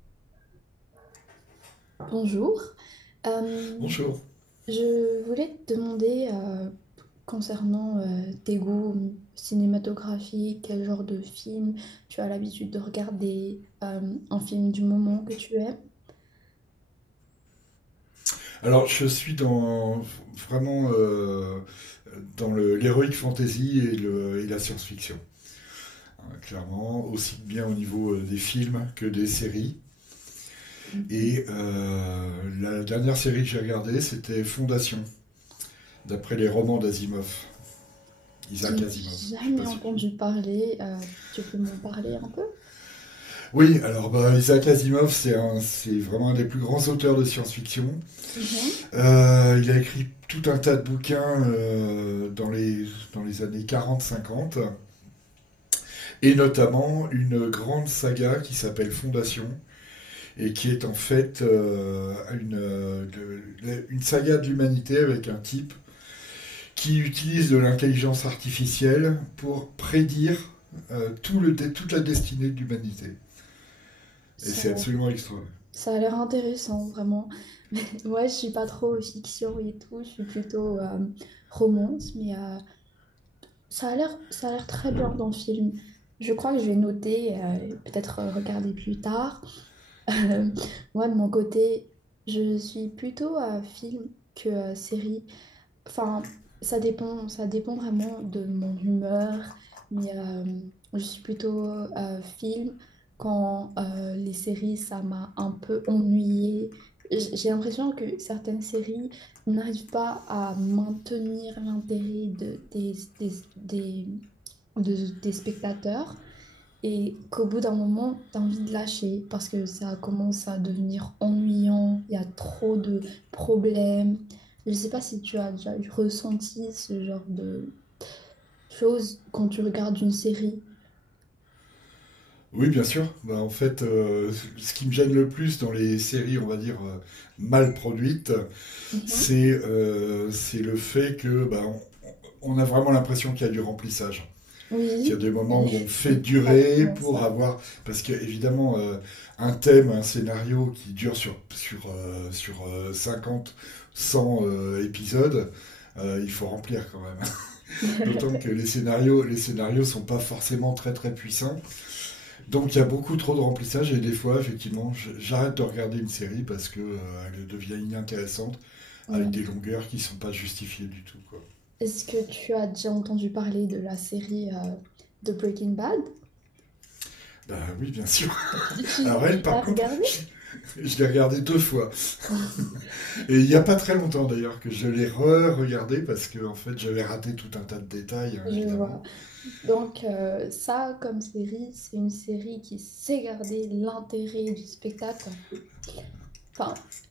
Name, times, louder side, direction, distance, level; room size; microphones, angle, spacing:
voice 1, 2.0-4.0 4.7-6.8 7.3-15.8 30.9-31.3 38.6-42.6 48.4-48.9 74.4-74.9 75.7-82.6 83.7-85.9 86.2-89.7 90.1-91.8 92.3-102.7 103.2-114.2 114.8-116.5 116.8-127.7 128.0-128.3 128.7-130.6 138.9-139.3 144.7-145.2 145.5-147.2 157.8-158.4 169.1-169.8 171.8-174.8 175.2-176.2 178.7-179.2 179.5-180.7 182.3-183.3 188.4-196.1 196.6-196.9, right 1 dB, 20° right, 0.4 m, -29 dB
voice 2, 3.6-4.2 18.3-25.2 25.4-29.7 30.4-35.0 35.7-37.7 38.4-39.1 39.4-39.8 41.1-41.5 42.8-54.7 55.8-65.6 66.0-73.1 74.4-75.5 84.9-85.1 132.5-142.1 142.4-144.2 144.5-144.7 145.0-171.0 171.3-171.4 177.0-179.7 180.0-180.2 180.6-182.5 182.9-188.9 189.3-189.7, left 1 dB, 45° left, 1.7 m, -25 dB
7.0 x 3.9 x 4.1 m
head